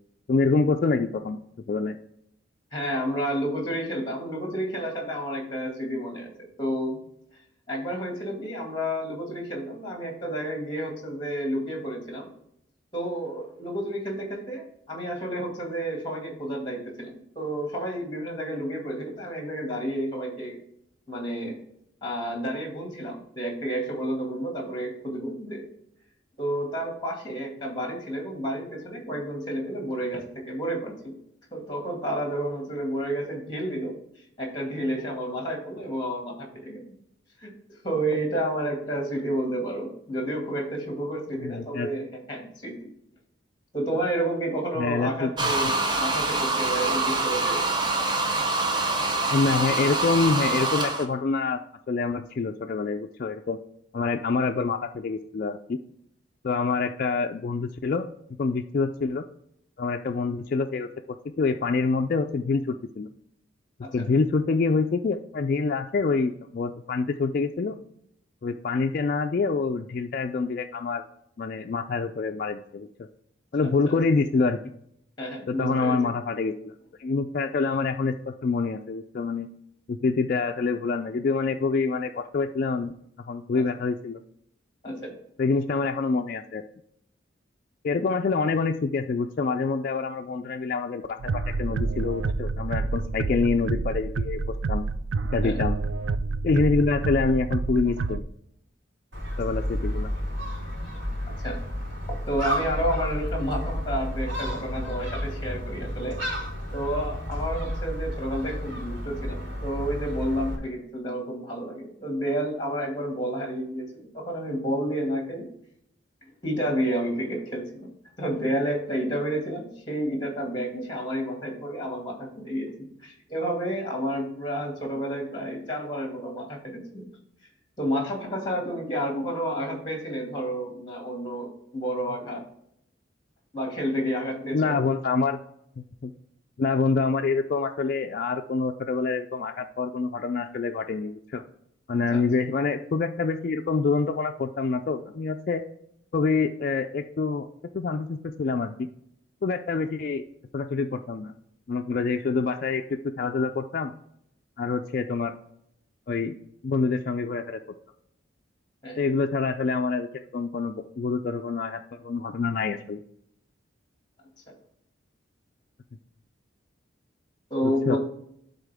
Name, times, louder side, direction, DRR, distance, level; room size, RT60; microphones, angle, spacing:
voice 1, 0.3-1.4 1.7-2.0 41.4-41.9 44.8-45.7 49.3-51.6 51.9-53.6 53.9-55.8 56.4-58.1 58.4-59.2 59.8-60.9 61.4-63.1 63.9-67.8 68.4-71.0 71.4-73.1 73.5-74.6 75.5-76.7 77.0-79.5 79.9-82.9 83.3-84.2 85.4-86.6 87.8-94.4 94.7-94.8 95.3-95.8 96.4-98.2 99.4-100.1 134.5-135.4 135.8-136.1 136.6-141.4 141.9-145.6 146.1-147.5 147.7-148.9 149.4-150.2 150.5-151.3 151.7-152.8 153.2-153.9 154.6-155.4 156.1-156.3 156.6-157.6 159.0-163.0 167.6-168.0, left 4 dB, 45° left, 3 dB, 0.3 m, -26 dB
voice 2, 2.7-7.0 7.7-12.3 12.9-20.6 21.1-21.6 22.0-25.7 26.4-31.2 31.5-33.9 34.4-36.9 37.4-37.5 37.8-42.9 43.7-47.6 63.8-63.9 73.9-74.0 75.2-76.0 83.5-83.7 84.8-85.1 95.4-95.6 101.4-101.6 102.1-106.2 106.7-115.5 116.4-117.9 118.2-127.1 127.8-132.5 133.5-134.8 142.1-142.2 158.8-159.0 167.5-168.0, right 1 dB, 20° left, 1 dB, 2.0 m, -30 dB
sound 1, 45.4-51.1, right 2 dB, 25° right, 0.7 m, -25 dB
sound 2, 91.2-98.2, right 3 dB, 75° right, 0.4 m, -28 dB
Gull seagull, 99.1-110.6, equal, 90° right, 3.2 m, -31 dB
12.0 x 4.0 x 3.5 m, 0.73 s
head